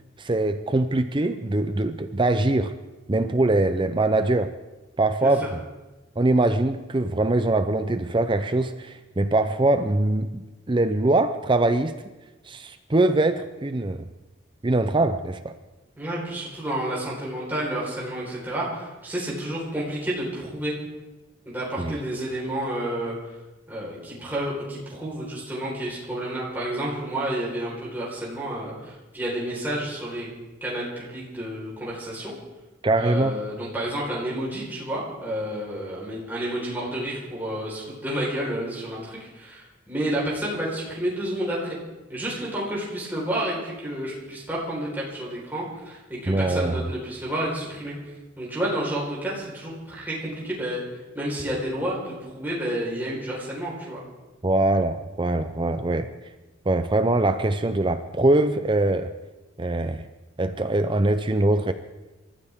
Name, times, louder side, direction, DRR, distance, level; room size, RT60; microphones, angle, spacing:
voice 1, 0.2-2.7 3.1-4.5 5.0-5.6 6.2-11.9 12.4-14.1 14.6-15.5 21.8-22.0 32.8-33.4 46.3-46.9 54.4-56.1 56.7-59.1 59.6-60.0 60.4-61.7, right 2 dB, 25° right, 10 dB, 0.6 m, -22 dB
voice 2, 5.2-5.5 16.0-20.7 21.5-23.1 23.7-30.3 30.6-32.3 33.0-41.8 42.1-48.0 48.4-54.0, right 1 dB, 10° right, -6 dB, 4.5 m, -30 dB
27.0 x 14.0 x 3.6 m, 1.1 s
head